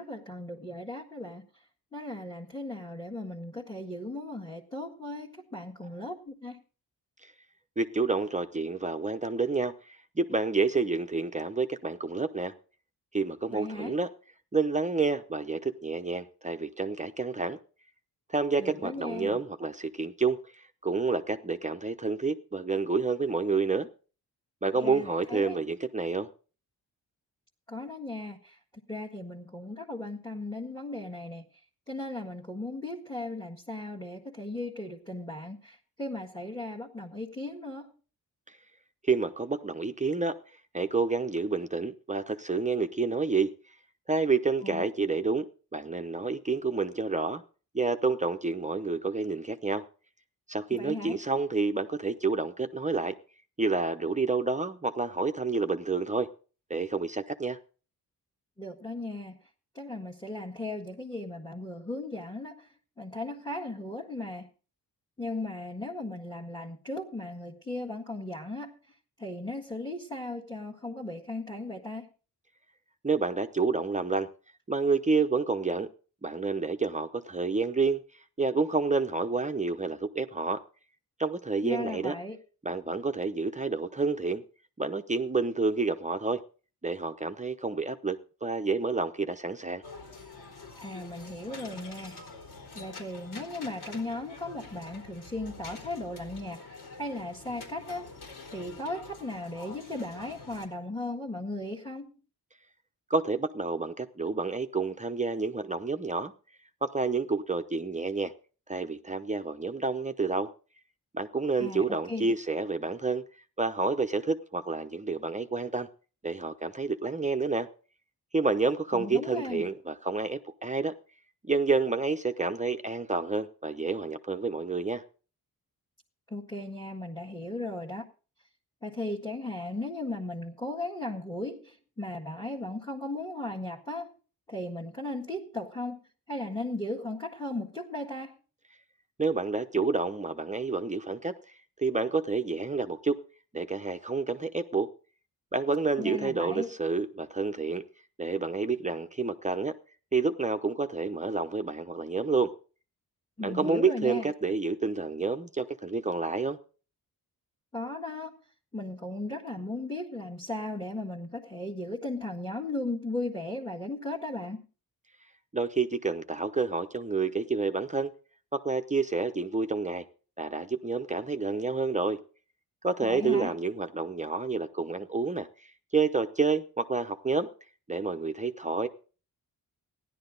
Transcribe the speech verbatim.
rất là cần được giải đáp đó bạn. Đó là làm thế nào để mà mình có thể giữ mối quan hệ tốt với các bạn cùng lớp vậy ta? Việc chủ động trò chuyện và quan tâm đến nhau giúp bạn dễ xây dựng thiện cảm với các bạn cùng lớp nè. Khi mà có Vậy mâu hả? thuẫn đó, nên lắng nghe và giải thích nhẹ nhàng thay vì tranh cãi căng thẳng. Tham gia các Được đó hoạt động nha. nhóm hoặc là sự kiện chung cũng là cách để cảm thấy thân thiết và gần gũi hơn với mọi người nữa. Bạn có muốn Ra là hỏi thế. thêm về những cách này không? Có đó nha. Thực ra thì mình cũng rất là quan tâm đến vấn đề này nè. Cho nên là mình cũng muốn biết thêm làm sao để có thể duy trì được tình bạn khi mà xảy ra bất đồng ý kiến nữa. Khi mà có bất đồng ý kiến đó, hãy cố gắng giữ bình tĩnh và thật sự nghe người kia nói gì. Thay vì tranh Ồ, cãi chỉ để đúng, bạn nên nói ý kiến của mình cho rõ và tôn trọng chuyện mỗi người có cái nhìn khác nhau. Sau khi vậy nói hả? chuyện xong thì bạn có thể chủ động kết nối lại, như là rủ đi đâu đó hoặc là hỏi thăm như là bình thường thôi, để không bị xa cách nha. Được đó nha. Chắc là mình sẽ làm theo những cái gì mà bạn vừa hướng dẫn đó. Mình thấy nó khá là hữu ích mà. Nhưng mà nếu mà mình làm lành trước mà người kia vẫn còn giận á, thì nên xử lý sao cho không có bị căng thẳng vậy ta? Nếu bạn đã chủ động làm lành mà người kia vẫn còn giận, bạn nên để cho họ có thời gian riêng và cũng không nên hỏi quá nhiều hay là thúc ép họ. Trong cái thời gian Ra là này đó, vậy. bạn vẫn có thể giữ thái độ thân thiện và nói chuyện bình thường khi gặp họ thôi, để họ cảm thấy không bị áp lực và dễ mở lòng khi đã sẵn sàng. À, mình hiểu rồi nha. Vậy thì nếu như mà trong nhóm có một bạn thường xuyên tỏ thái độ lạnh nhạt hay là xa cách á, thì có cái cách nào để giúp cho bạn ấy hòa đồng hơn với mọi người hay không? Có thể bắt đầu bằng cách rủ bạn ấy cùng tham gia những hoạt động nhóm nhỏ hoặc là những cuộc trò chuyện nhẹ nhàng, thay vì tham gia vào nhóm đông ngay từ đầu. Bạn cũng nên À, chủ ok. động chia sẻ về bản thân và hỏi về sở thích hoặc là những điều bạn ấy quan tâm, để họ cảm thấy được lắng nghe nữa nè. Khi mà nhóm có không Cũng khí đúng thân ha. thiện và không ai ép buộc ai đó, dần dần bạn ấy sẽ cảm thấy an toàn hơn và dễ hòa nhập hơn với mọi người nha. Ok nha, mình đã hiểu rồi đó. Vậy thì chẳng hạn nếu như mà mình cố gắng gần gũi mà bạn ấy vẫn không có muốn hòa nhập á, thì mình có nên tiếp tục không? Hay là nên giữ khoảng cách hơn một chút đây ta? Nếu bạn đã chủ động mà bạn ấy vẫn giữ khoảng cách, thì bạn có thể giãn ra một chút để cả hai không cảm thấy ép buộc. Bạn vẫn nên giữ Ra là thái độ lịch vậy. sự và thân thiện, để bạn ấy biết rằng khi mà cần á, thì lúc nào cũng có thể mở lòng với bạn hoặc là nhóm luôn. Bạn Mình có muốn hiểu biết rồi thêm nha. cách để giữ tinh thần nhóm cho các thành viên còn lại không? Có đó. Mình cũng rất là muốn biết làm sao để mà mình có thể giữ tinh thần nhóm luôn vui vẻ và gắn kết đó bạn. Đôi khi chỉ cần tạo cơ hội cho người kể chuyện về bản thân hoặc là chia sẻ chuyện vui trong ngày là đã giúp nhóm cảm thấy gần nhau hơn rồi. Có thể Vậy thử hả? làm những hoạt động nhỏ như là cùng ăn uống nè, chơi trò chơi hoặc là học nhóm, để mọi người thấy thoải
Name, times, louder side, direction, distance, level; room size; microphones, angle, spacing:
voice 1, 0.0-1.4 1.9-6.6 13.5-14.0 18.6-19.4 24.8-25.6 27.7-28.6 28.9-31.4 31.9-37.9 44.6-44.8 50.7-51.2 58.6-59.4 59.7-62.7 63.0-64.5 65.2-68.7 69.2-72.1 81.6-82.4 90.8-92.1 92.7-98.1 98.5-102.1 111.6-112.3 118.9-119.6 126.3-128.1 128.8-134.1 134.5-136.0 136.3-138.4 146.0-146.7 153.4-154.3 157.7-158.3 158.7-164.6 173.0-173.5, left 2 dB, 10° left, 1.6 m, -36 dB
voice 2, 7.8-12.5 13.1-14.1 14.5-17.6 18.3-20.4 20.8-23.9 24.6-26.3 39.0-40.4 40.7-43.5 44.1-47.4 47.7-49.8 50.5-53.1 53.6-56.3 56.7-57.6 73.0-74.3 74.7-75.9 76.2-78.0 78.4-80.6 81.2-82.1 82.6-84.4 84.8-86.4 86.8-89.8 103.1-106.3 106.8-108.3 108.7-110.5 111.1-113.2 113.6-115.9 116.2-117.7 118.3-120.9 121.5-125.0 139.2-141.3 141.8-143.2 143.5-144.9 145.5-147.8 148.2-149.7 150.1-152.5 153.4-156.6 165.5-168.1 168.5-170.0 170.4-172.2 172.8-175.5 175.9-177.5 177.9-178.9, right 4 dB, 20° right, 0.7 m, -29 dB
sound 1, 89.8-100.7, left 3 dB, 85° left, 3.9 m, -46 dB
16.0 x 11.0 x 3.9 m
wide cardioid pair, 110°, 38 cm